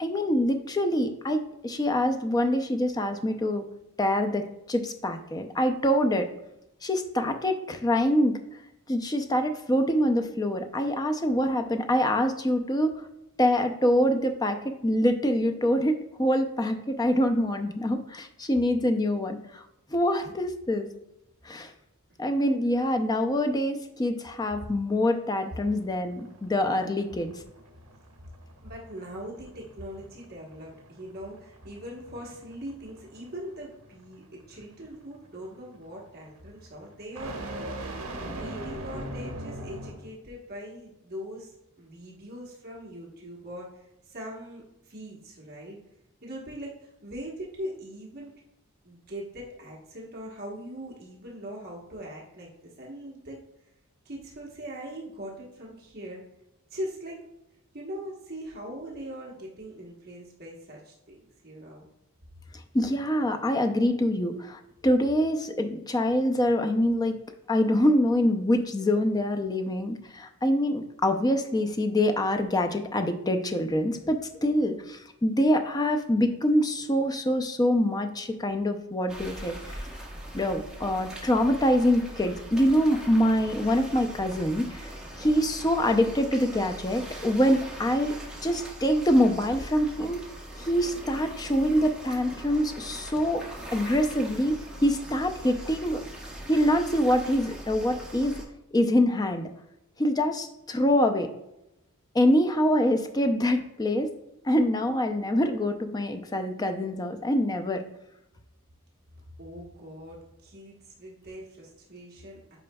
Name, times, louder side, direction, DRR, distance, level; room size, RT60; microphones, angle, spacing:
voice 1, 0.0-3.6 4.0-6.3 6.8-8.4 8.9-12.9 13.4-19.6 19.9-20.9 21.5-21.7 22.2-27.3 62.7-67.1 67.5-79.8 80.3-84.9 85.2-88.2 88.4-90.2 90.6-96.0 96.5-98.4 98.7-99.5 100.0-101.3 102.1-104.1 104.4-107.8, left 1 dB, 15° left, 6 dB, 0.4 m, -25 dB
sound 1, 25.6-40.2, right 1 dB, 70° right, 1.1 m, -42 dB
voice 2, 28.6-37.5 38.2-45.8 46.2-48.3 48.8-53.4 54.0-56.2 56.7-57.2 57.7-61.9 109.4-112.6, equal, 45° right, -3 dB, 1.2 m, -41 dB
sound 2, 79.1-98.4, right 1 dB, 5° right, 1.0 m, -41 dB
8.5 x 5.0 x 2.3 m, 0.87 s
head